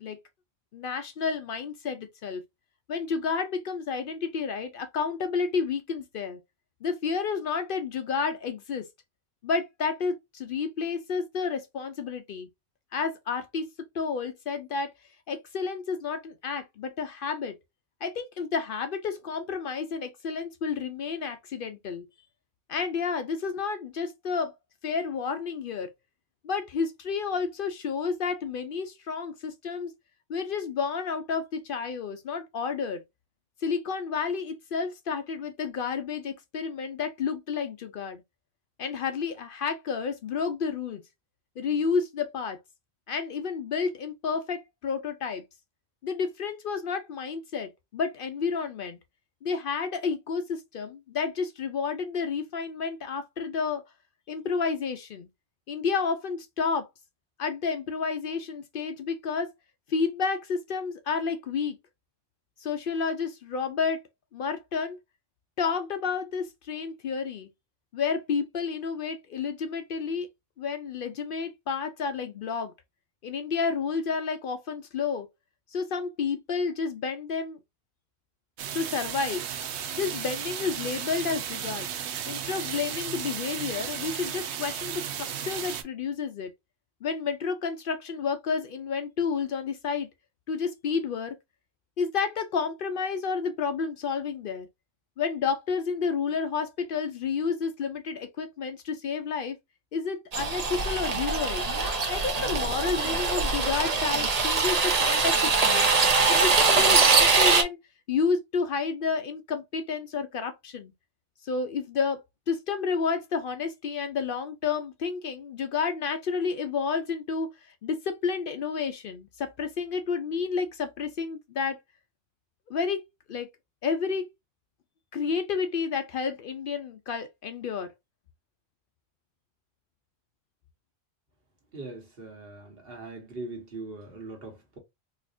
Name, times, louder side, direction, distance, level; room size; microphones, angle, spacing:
voice 1, 0.7-2.4 2.9-6.4 6.8-8.8 9.4-12.5 12.9-13.7 13.9-14.9 15.3-17.5 18.0-22.0 22.7-24.5 24.8-25.9 26.4-29.9 30.3-33.0 33.6-38.2 38.8-41.0 41.6-42.6 43.1-45.4 46.0-49.0 49.4-53.8 54.3-55.3 55.7-56.9 57.4-59.5 59.9-61.8 62.6-64.0 64.3-65.0 65.6-67.5 67.9-70.3 70.6-72.7 73.2-75.3 75.7-77.6 78.7-79.4 79.9-81.9 82.3-86.5 87.0-90.1 90.5-91.4 92.0-94.7 95.2-99.6 99.9-101.6 102.1-105.8 106.3-107.8 108.1-110.9 111.4-117.5 117.8-121.8 122.7-123.0 123.3-123.5 123.8-124.3 125.1-127.9, left 5 dB, 60° left, 0.7 m, -30 dB
sound 1, 78.6-85.8, right 9 dB, 85° right, 0.9 m, -34 dB
sound 2, 100.3-107.6, right 4 dB, 40° right, 0.7 m, -23 dB
voice 2, 131.7-134.8, right 2 dB, 60° right, 1.4 m, -41 dB
4.1 x 2.4 x 2.5 m
omnidirectional pair, 1.1 m